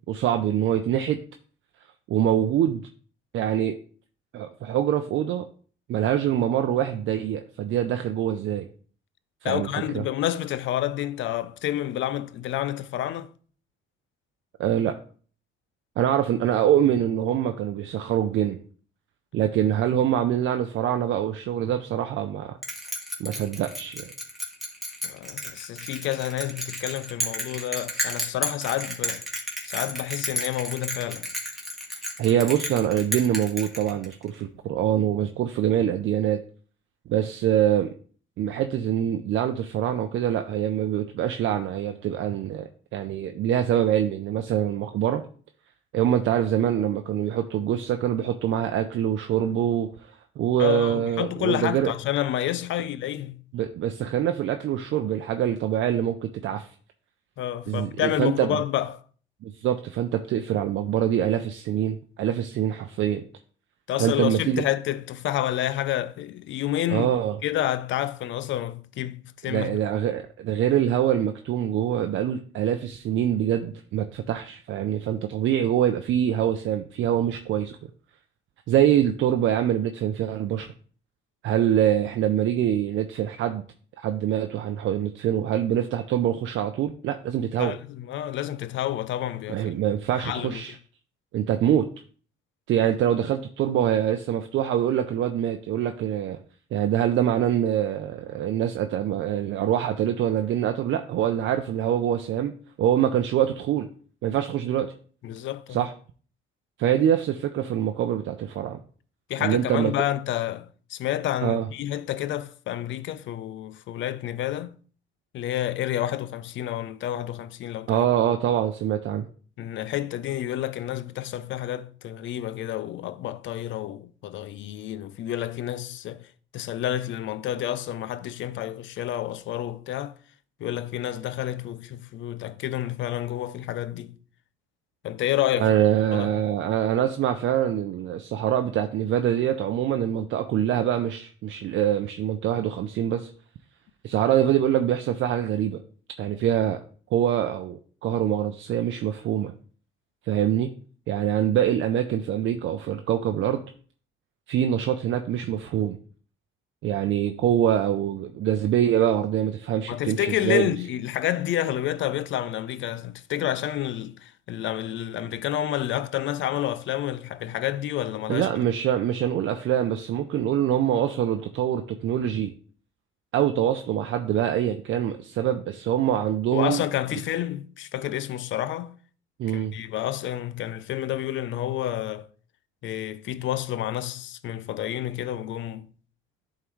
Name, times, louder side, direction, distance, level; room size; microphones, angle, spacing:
voice 1, 0.1-1.2 2.1-2.8 3.3-3.8 4.3-5.5 5.9-8.7 9.4-10.0 14.6-15.0 16.0-18.6 19.3-22.6 23.2-24.1 32.2-36.4 37.1-37.9 38.4-45.2 45.9-51.9 53.5-56.7 57.7-58.5 59.4-63.2 64.0-64.6 66.9-67.4 69.5-77.8 78.7-80.7 81.4-83.6 84.0-87.8 89.5-90.8 91.3-91.9 92.7-96.4 96.7-102.5 102.8-103.9 104.2-104.9 105.7-105.9 106.8-108.8 109.4-109.9 111.4-111.7 117.9-119.2 135.6-143.3 144.0-145.8 146.2-146.8 147.1-149.5 150.3-150.7 151.1-153.6 154.5-156.0 156.8-160.7 168.3-172.5 173.3-176.8 179.4-179.7, right 10 dB, 75° right, 0.5 m, -24 dB
voice 2, 9.4-13.3 25.0-29.2 29.6-31.3 50.6-53.4 57.4-59.0 63.9-67.1 67.4-69.8 87.6-89.7 90.1-90.6 105.2-105.9 109.3-114.8 115.3-118.0 119.6-126.3 126.5-130.1 130.6-134.2 135.0-135.7 136.1-136.3 159.9-168.5 176.5-179.0 179.5-182.3 182.8-185.9, left 12 dB, 70° left, 0.5 m, -29 dB
Bell, 22.6-34.3, left 1 dB, ahead, 1.8 m, -32 dB
11.0 x 3.7 x 3.1 m
cardioid pair, 90°, 20 cm